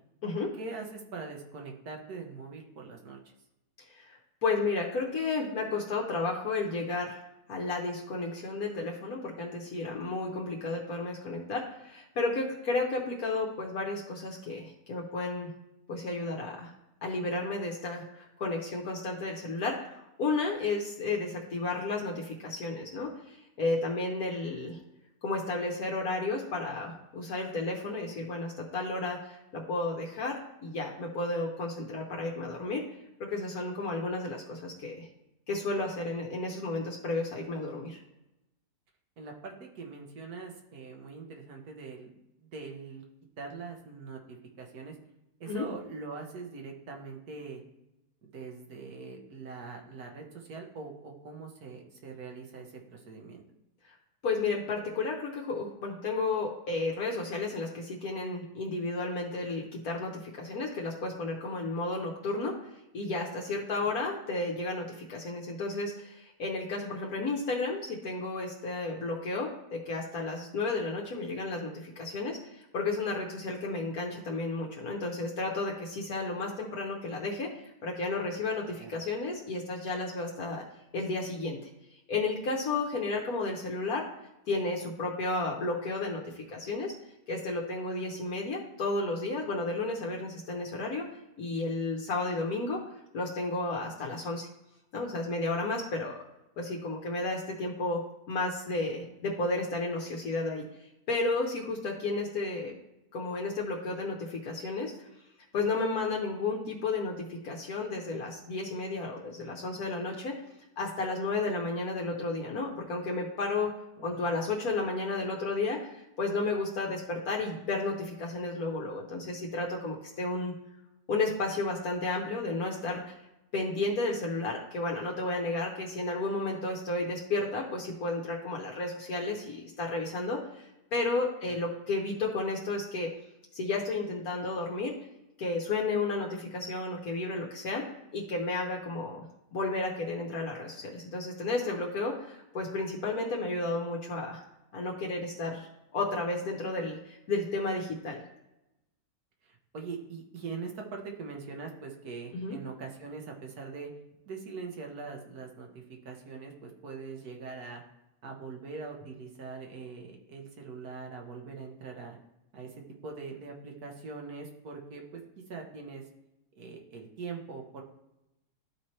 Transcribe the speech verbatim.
Ujú. ¿Qué haces para desconectarte del móvil por las noches? Pues mira, creo que me ha costado trabajo el llegar a la desconexión del teléfono, porque antes sí era muy complicado el poderme desconectar, pero que creo que he aplicado, pues, varias cosas que que me pueden, pues sí, ayudar a a liberarme de esta conexión constante del celular. Una es, eh, desactivar las notificaciones, ¿no? Eh, también el como establecer horarios para usar el teléfono y decir, bueno, hasta tal hora la puedo dejar y ya, me puedo concentrar para irme a dormir. Creo que esas son como algunas de las cosas que que suelo hacer en en esos momentos previos a irme a dormir. En la parte que mencionas, eh, muy interesante del del quitar las notificaciones, ¿eso Ujú. lo haces directamente desde la la red social o o cómo se se realiza ese procedimiento? Pues mira, en particular creo que ju bueno, tengo, eh, redes sociales en las que sí tienen individualmente el quitar notificaciones, que las puedes poner como en modo nocturno y ya hasta cierta hora te llegan notificaciones. Entonces, en el caso, por ejemplo, en Instagram, sí tengo este bloqueo de que hasta las nueve de la noche me llegan las notificaciones, porque es una red social que me engancha también mucho, ¿no? Entonces, trato de que sí sea lo más temprano que la deje, para que ya no reciba Ya. notificaciones y estas ya las veo hasta el día siguiente. En el caso general como del celular, tiene su propio bloqueo de notificaciones, que este lo tengo diez y media todos los días. Bueno, de lunes a viernes está en ese horario y el sábado y domingo los tengo hasta las once, ¿no? O sea, es media hora más, pero pues sí, como que me da este tiempo más de, de poder estar en ociosidad ahí. Pero sí, justo aquí en este, como en este bloqueo de notificaciones, pues no me manda ningún tipo de notificación desde las diez y media o desde las once de la noche hasta las nueve de la mañana del otro día, ¿no? Porque aunque me paro, pon tú, a las ocho de la mañana del otro día, pues no me gusta despertar y ver notificaciones luego, luego. Entonces sí trato como que esté un, un espacio bastante amplio de no estar pendiente del celular, que bueno, no te voy a negar que si en algún momento estoy despierta, pues sí puedo entrar como a las redes sociales y estar revisando, pero eh, lo que evito con esto es que si ya estoy intentando dormir, que suene una notificación o que vibre lo que sea y que me haga como volver a querer entrar a las redes sociales. Entonces, tener este bloqueo, pues principalmente me ha ayudado mucho a, a no querer estar otra vez dentro del, del tema digital. Oye, y y en esta parte que mencionas, pues, que Ujú. en ocasiones, a pesar de de silenciar las las notificaciones, pues, puedes llegar a a volver a utilizar, eh, el celular, a volver a entrar a a ese tipo de de aplicaciones, porque, pues, quizá tienes, eh, el tiempo,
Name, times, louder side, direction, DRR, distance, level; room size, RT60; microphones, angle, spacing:
voice 1, 0.6-3.2 39.2-43.0 43.4-45.0 45.4-47.6 48.2-53.4 63.8-63.9 78.8-78.9 97.0-97.2 114.0-114.2 131.5-131.6 149.4-153.9 154.3-157.8 158.2-162.2 162.5-165.2 165.5-166.0 166.5-167.8, right 4 dB, 80° right, 1 dB, 1.6 m, -42 dB
voice 2, 3.9-7.2 7.5-15.5 15.9-16.7 17.0-24.8 25.2-30.4 30.6-32.9 33.2-35.1 35.5-38.0 45.5-45.7 54.2-62.5 62.9-80.6 80.9-81.6 82.1-84.0 84.5-86.9 87.3-91.0 91.4-92.8 93.1-94.5 94.9-96.2 96.6-98.0 98.3-100.7 101.1-102.7 103.1-105.1 105.5-110.4 110.8-113.7 114.0-120.5 121.1-123.1 123.5-133.1 133.5-135.0 135.4-137.9 138.1-139.2 139.5-144.4 144.7-148.2 152.3-152.6, left 3 dB, 75° left, -2 dB, 1.5 m, -32 dB
12.5 x 4.3 x 3.1 m, 0.91 s
omnidirectional pair, 1.6 m